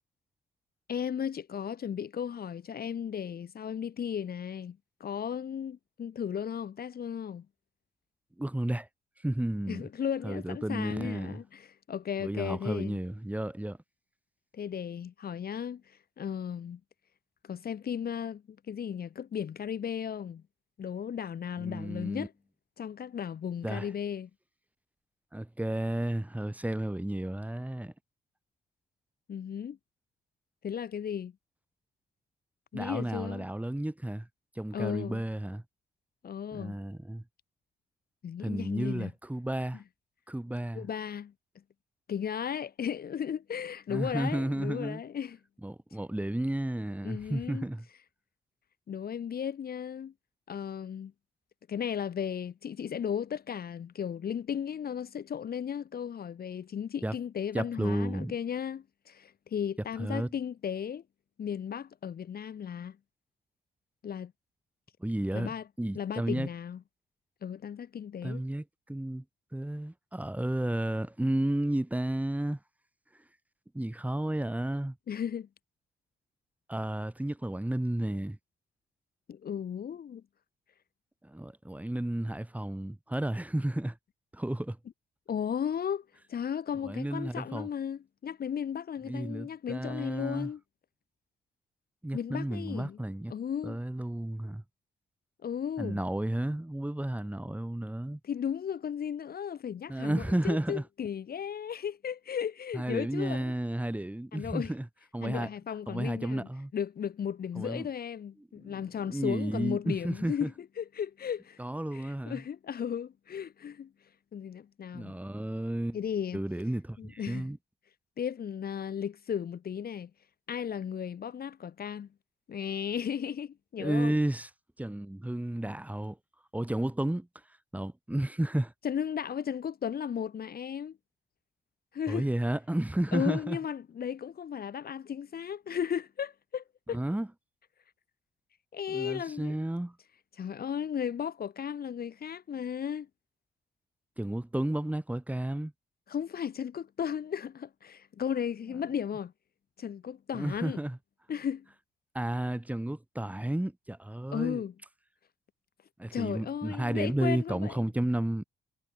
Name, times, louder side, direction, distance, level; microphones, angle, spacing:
voice 1, 0.9-7.4 9.7-13.0 14.5-16.8 17.4-20.4 20.8-22.3 22.8-24.3 29.3-29.8 30.6-31.3 32.7-33.5 34.7-35.2 36.2-36.8 38.2-39.1 40.7-41.3 42.1-45.4 47.0-47.7 48.9-50.1 50.5-51.1 51.7-61.0 61.4-63.0 64.0-64.3 65.3-65.6 65.9-66.8 67.4-68.4 75.1-75.5 79.3-80.2 85.3-90.6 92.1-93.0 93.3-93.8 95.4-96.0 98.2-103.5 104.3-104.7 105.2-110.5 110.8-111.6 111.9-113.9 114.3-115.1 115.9-116.4 117.0-117.5 118.2-120.1 120.5-122.1 122.5-124.1 128.8-131.0 131.9-132.3 133.1-137.0 138.7-139.6 140.4-143.1 146.1-149.3 149.8-150.8 151.3-151.6 154.3-154.7 156.1-157.8, left 8 dB, 55° left, 1.6 m, -35 dB
voice 2, 8.4-8.9 9.2-9.8 10.2-11.4 12.2-13.8 21.6-22.3 23.6-23.9 25.3-27.9 32.7-34.3 34.5-35.6 36.5-37.2 38.4-39.8 40.3-40.9 43.9-45.0 45.6-47.9 57.0-57.2 57.5-58.3 60.0-60.3 65.0-66.5 68.2-69.2 69.5-72.6 73.7-75.0 76.7-78.4 81.2-84.0 84.3-84.8 86.8-87.7 89.0-90.5 92.0-93.3 93.6-94.6 95.8-98.2 99.9-100.8 102.7-104.9 105.1-105.5 105.9-106.7 107.6-107.9 108.6-108.8 109.0-110.5 111.6-112.4 114.9-116.0 116.3-117.6 123.8-124.5 124.8-126.2 126.5-127.3 127.7-128.7 132.1-133.6 136.9-137.3 138.9-140.0 144.2-145.7 150.3-151.0 152.1-154.6 156.0-158.4, right 1 dB, 10° right, 3.2 m, -32 dB
cardioid pair, 90°, 19 cm